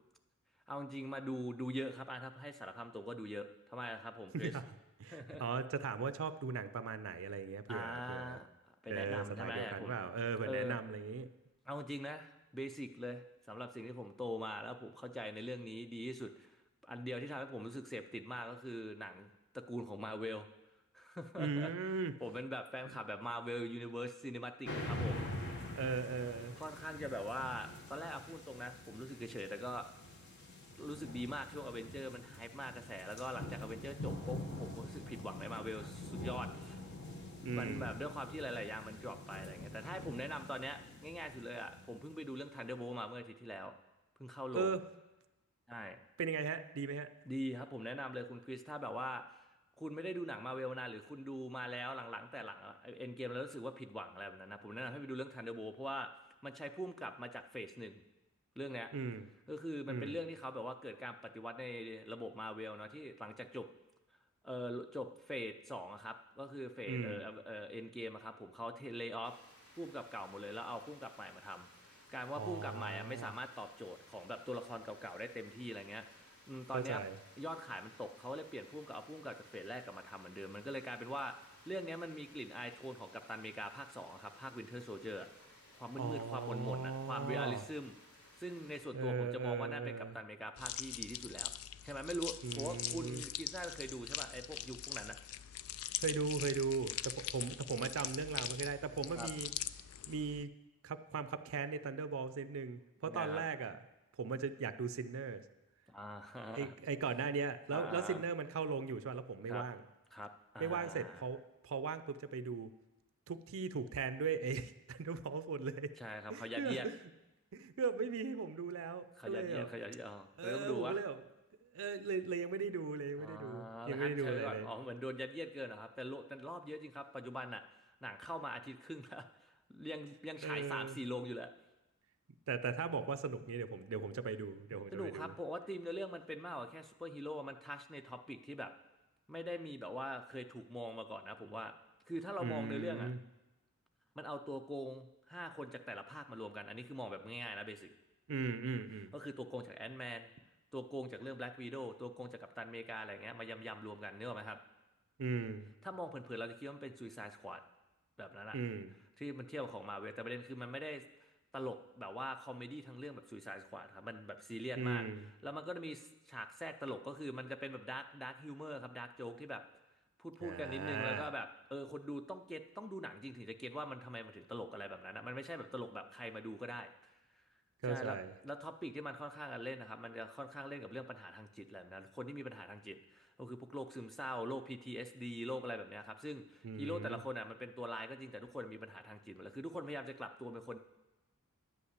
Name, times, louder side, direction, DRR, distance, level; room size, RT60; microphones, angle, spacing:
voice 1, 0.7-4.5 5.1-5.4 7.7-8.5 8.8-10.0 10.4-10.8 11.7-16.5 16.8-19.3 19.5-20.5 20.9-21.7 22.2-25.2 26.6-29.9 30.8-36.8 37.4-43.7 44.2-44.8 45.7-46.0 47.2-49.5 49.8-56.1 56.4-58.0 58.6-58.9 59.5-63.7 64.4-69.3 69.8-77.0 77.4-85.3 85.7-87.9 88.4-91.5 91.8-95.2 99.1-99.3 103.1-103.4 105.9-106.7 107.7-108.2 109.5-109.6 110.1-111.2 116.0-116.9 119.2-121.0 123.2-127.6 128.0-131.5 134.9-138.7 139.3-141.7 142.1-143.1 144.2-147.9 149.1-150.3 150.7-154.6 155.8-157.6 158.2-158.6 159.2-161.0 161.5-165.0 165.4-169.6 170.2-177.1 177.9-178.2 178.4-190.8, equal, ahead, 6 dB, 0.4 m, -44 dB
voice 2, 5.0-8.4 8.9-11.3 21.4-22.1 22.9-23.0 25.8-26.5 37.4-37.9 44.5-44.8 46.2-47.1 58.9-59.3 59.9-60.2 66.9-67.2 72.4-73.3 76.7-77.2 86.0-87.6 88.9-90.2 92.4-93.2 96.0-99.5 100.1-100.5 100.8-103.8 104.2-105.4 106.5-109.8 110.6-112.7 113.3-115.9 116.3-117.0 117.5-119.7 120.4-121.2 121.7-124.7 130.4-131.0 132.5-135.3 142.4-143.2 148.3-149.1 155.2-155.7 158.5-158.9 164.8-165.3 170.4-171.3 177.8-178.3 186.6-187.2, right 5 dB, 65° right, 13 dB, 0.5 m, -38 dB
sound 1, 24.6-42.5, left 1 dB, 50° left, 1.2 m, -46 dB
sound 2, 69.2-88.8, left 1 dB, 85° left, 2.7 m, -61 dB
sound 3, 90.6-100.4, left 12 dB, 70° left, 0.4 m, -43 dB
10.5 x 5.6 x 8.1 m, 1.0 s
head